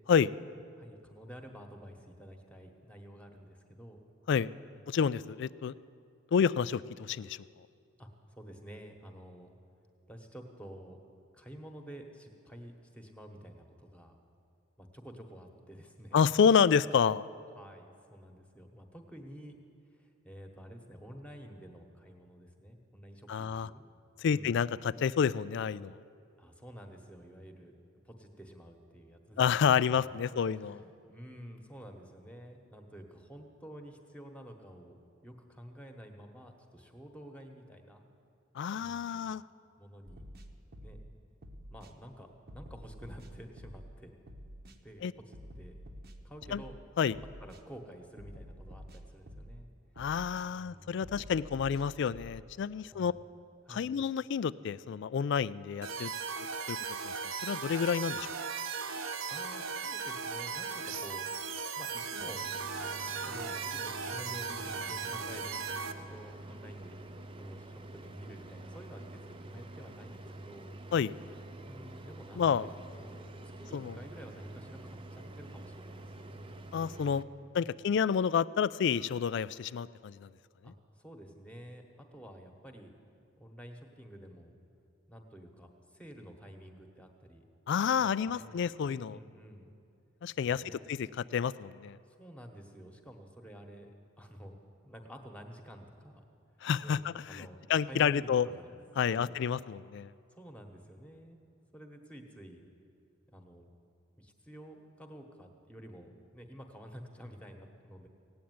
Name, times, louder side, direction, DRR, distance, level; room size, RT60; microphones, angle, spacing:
voice 1, 0.8-4.0 4.7-4.8 8.0-9.5 10.1-11.0 11.3-14.2 14.8-16.2 17.6-19.6 19.9-23.8 24.2-24.6 26.4-27.8 28.0-35.0 35.2-38.1 38.8-39.3 39.8-40.3 40.8-41.1 41.7-42.3 42.5-44.1 44.8-45.8 46.2-46.7 47.4-49.7 50.5-51.1 52.7-53.2 53.6-53.8 59.3-61.3 61.8-62.6 63.1-65.7 65.9-67.0 67.4-70.7 71.6-73.3 73.6-76.6 77.4-77.8 80.6-81.8 82.1-82.9 83.4-84.5 85.1-87.4 88.0-89.7 90.4-90.9 92.1-93.9 94.2-94.6 94.8-96.3 96.8-97.0 97.3-97.6 97.9-98.7 99.1-99.4 100.3-101.4 101.7-102.6 103.3-103.7 104.2-108.1, equal, 5° left, 3 dB, 1.3 m, -50 dB
voice 2, 4.9-5.7 6.3-7.4 16.1-17.3 23.3-23.7 24.2-26.0 29.4-30.8 38.6-39.4 45.0-45.1 46.5-46.6 47.0-47.2 50.0-53.1 53.7-56.1 56.7-56.8 57.0-57.1 57.4-58.3 70.9-71.1 72.4-72.7 73.7-74.0 76.7-77.3 77.5-80.3 87.7-89.2 90.2-90.6 90.9-91.1 91.3-92.0 96.6-98.5 99.0-100.1, left 7 dB, 60° left, 18 dB, 0.3 m, -29 dB
sound 1, 40.1-41.1 41.4-41.9 42.5-43.9 44.3-44.8 45.3-46.8 47.1-47.6 48.2-49.6 50.0-50.5 51.0-52.4, equal, 50° right, 1.0 m, -49 dB
sound 2, 55.8-65.9, right 5 dB, 75° right, 0.8 m, -37 dB
sound 3, 62.2-77.2, right 1 dB, 25° right, 0.6 m, -47 dB
17.0 x 8.7 x 9.4 m, 2.5 s
head